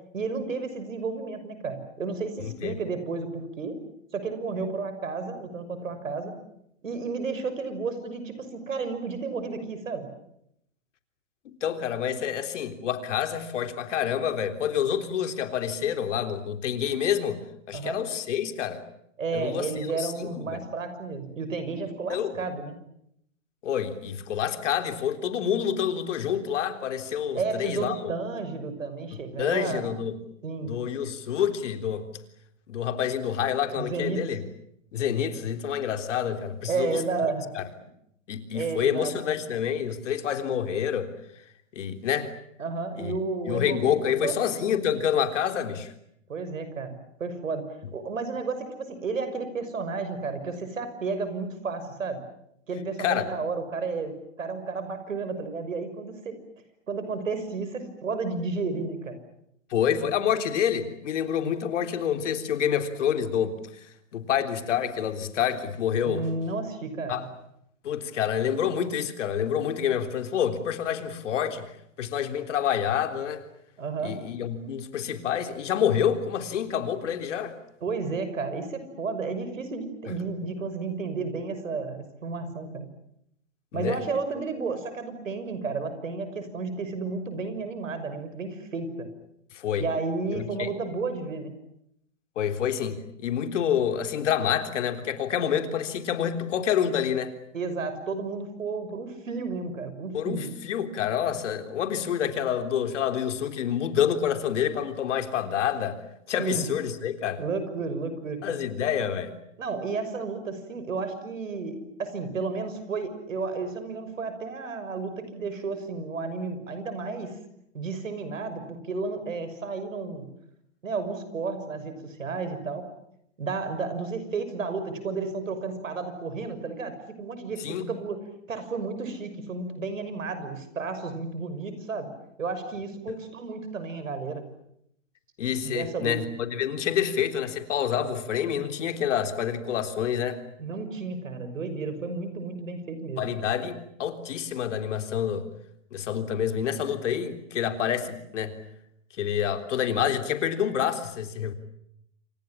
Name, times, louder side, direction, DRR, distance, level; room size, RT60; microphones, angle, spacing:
voice 1, 0.1-3.8 4.1-6.3 6.8-10.1 17.7-18.0 19.2-22.8 27.3-29.9 30.4-30.7 33.8-34.2 36.7-37.5 38.5-39.1 42.6-43.9 44.2-44.7 46.3-52.2 52.7-56.4 56.9-59.2 66.0-67.2 73.8-74.2 77.8-82.9 83.7-89.1 89.8-91.5 97.5-100.4 106.4-106.7 107.4-108.5 109.6-117.4 117.7-120.3 120.8-122.9 123.4-128.2 128.5-132.1 132.4-134.4 135.6-136.2 140.6-143.3, right 4 dB, 90° right, 10 dB, 6.1 m, -32 dB
voice 2, 2.4-2.8 11.5-17.4 17.7-18.8 19.3-20.6 22.1-22.4 23.6-28.1 29.1-30.1 30.6-32.1 32.7-34.4 34.9-37.0 37.5-37.7 38.3-41.1 41.8-42.3 43.0-43.2 43.5-45.9 53.0-53.3 59.7-66.2 67.1-67.3 67.8-71.7 72.0-73.4 74.0-77.5 83.7-84.0 89.5-89.9 90.3-90.7 92.4-97.3 100.1-106.0 106.3-107.4 108.4-109.3 127.6-127.9 133.1-133.2 135.4-140.4 143.2-145.5 145.9-148.6 149.2-151.5, left 9 dB, 70° left, 7 dB, 3.7 m, -28 dB
28.5 x 26.0 x 7.4 m, 0.75 s
hypercardioid pair, 120°, 38 cm